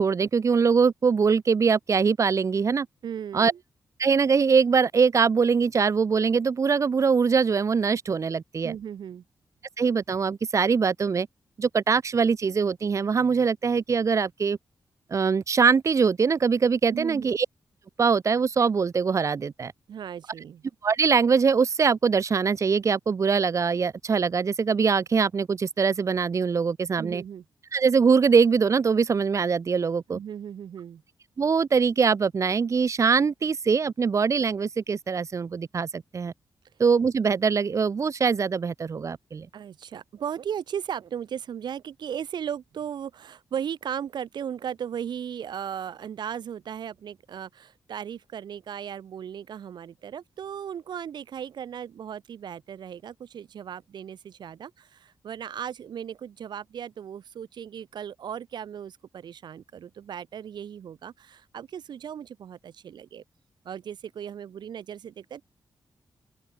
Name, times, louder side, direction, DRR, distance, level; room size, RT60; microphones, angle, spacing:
voice 1, 0.0-2.9 3.3-3.5 4.0-8.7 9.8-11.3 11.6-14.6 15.1-17.5 18.0-19.7 20.8-27.2 27.7-30.2 31.4-36.3 36.8-39.5, right 5 dB, 45° right, 0.7 m, -23 dB
voice 2, 3.0-3.6 8.6-9.2 16.9-17.3 19.9-20.6 27.0-27.4 30.1-31.0 39.5-63.2 63.6-65.4, right 8 dB, 85° right, 3.3 m, -36 dB
open air
cardioid pair, 95°, 7 cm